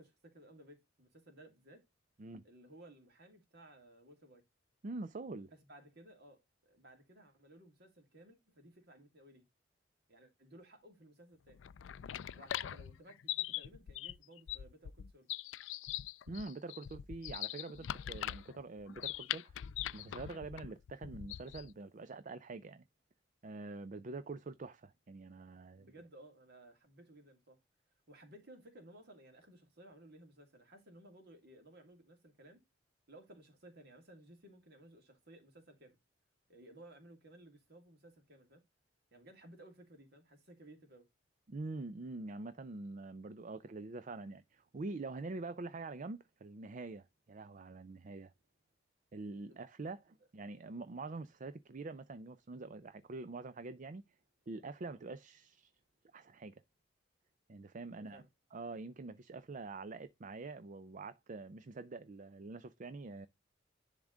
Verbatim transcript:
شخصيه كده اندر ريتد في المسلسل ده بالذات، امم اللي هو المحامي بتاع والتر وايت. امم سول. بس بعد كده اه بعد كده عملوا له مسلسل كامل، فدي فكره عجبتني قوي ليه، يعني ادوا له حقه في المسلسل الثاني. لو تابعت المسلسل تقريبا كان جاي برضه في بيتر كول سول. امم بيتر كول سول فيه على فكره بيتر بيتر بيتر كول سول المسلسلات غالبا اللي بتتاخد من المسلسل ما بتبقاش اتقل حاجه يعني. آه بس بيتر كول سول تحفه يعني. انا بجد اه انا حبيته جدا بصراحه، وحبيت كده الفكره ان هم اصلا يعني اخدوا شخصيه وعملوا ليها مسلسل. انا حاسس ان هم برضه يقدروا يعملوا نفس الكلام لو اكتر من شخصيه ثانيه، يعني مثلا جيسي ممكن يعملوا شخصيه مسلسل كامل، يعني يقدروا يعملوا كمان لجوستافو مسلسل كامل، فاهم يعني. بجد حبيت قوي الفكره دي، فاهم، حاسسها كريتيف قوي. امم امم يعني عامه برضو اه كانت لذيذه فعلا يعني. ولو هنرمي بقى كل حاجه على جنب، فالنهايه يا لهوي على النهايه القفله. يعني م- معظم المسلسلات الكبيره مثلا جيم اوف ثرونز او كل معظم الحاجات دي يعني القفله ما بتبقاش احسن حاجه يعني. انت فاهم انا فاهم. اه يمكن ما فيش قفله علقت معايا و- وقعدت مش مصدق اللي انا شفته يعني.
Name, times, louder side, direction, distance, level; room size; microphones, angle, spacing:
voice 1, 0.0-1.8 2.4-4.4 5.5-9.5 10.1-11.6 12.3-15.3 25.7-27.6 28.1-32.6 33.1-36.0 36.5-38.6 39.1-41.1 49.5-49.6 57.9-58.3, right 1 dB, 60° right, 2.4 m, -58 dB
voice 2, 4.8-5.5 16.3-19.5 19.9-22.8 23.4-25.9 41.5-48.3 49.1-54.0 54.5-55.7 56.1-56.6 57.5-58.2 58.5-63.3, right 3 dB, 45° right, 0.5 m, -45 dB
sound 1, 11.5-21.7, left 12 dB, 80° left, 0.4 m, -42 dB
10.5 x 3.6 x 3.8 m
head